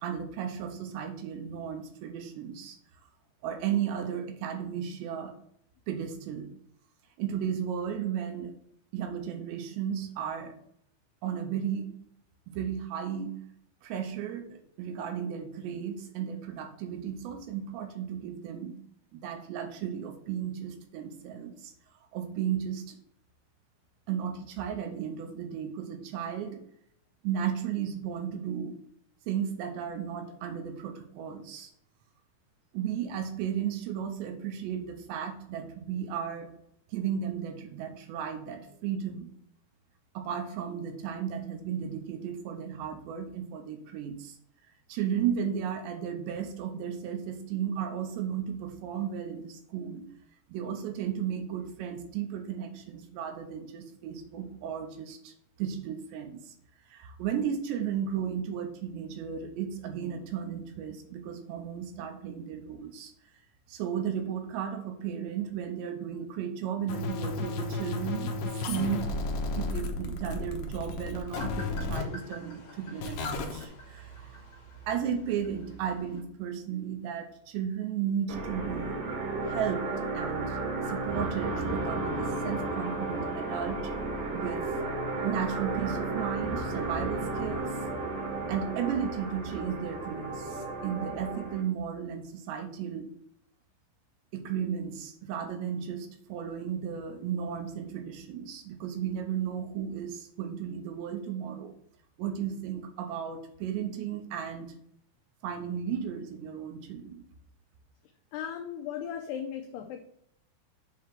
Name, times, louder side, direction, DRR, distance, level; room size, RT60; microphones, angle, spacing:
voice 1, 0.0-2.8 3.4-5.3 5.9-6.5 7.2-8.6 8.9-10.6 11.2-11.9 12.5-13.4 13.8-18.8 19.1-21.7 22.1-23.0 24.1-26.6 27.2-28.8 29.3-31.7 32.7-36.5 36.9-39.3 40.1-44.4 44.9-50.0 50.5-56.6 56.9-63.1 63.7-69.1 69.6-79.0 79.4-80.6 80.9-83.9 84.3-84.7 85.2-87.8 88.5-93.1 94.3-101.8 102.2-104.7 105.4-107.2, right 8 dB, 80° right, 6 dB, 2.8 m, -34 dB
sound 1, 66.9-72.0 73.0-73.6, left 3 dB, 70° left, 2.2 m, -33 dB
sound 2, 71.2-76.2, left 1 dB, 45° left, 2.3 m, -50 dB
sound 3, 78.3-91.6, right 2 dB, 55° right, 2.0 m, -33 dB
voice 2, 108.3-110.0, left 9 dB, 85° left, 5 dB, 2.3 m, -36 dB
7.7 x 4.3 x 5.8 m, 0.70 s
omnidirectional pair, 5.5 m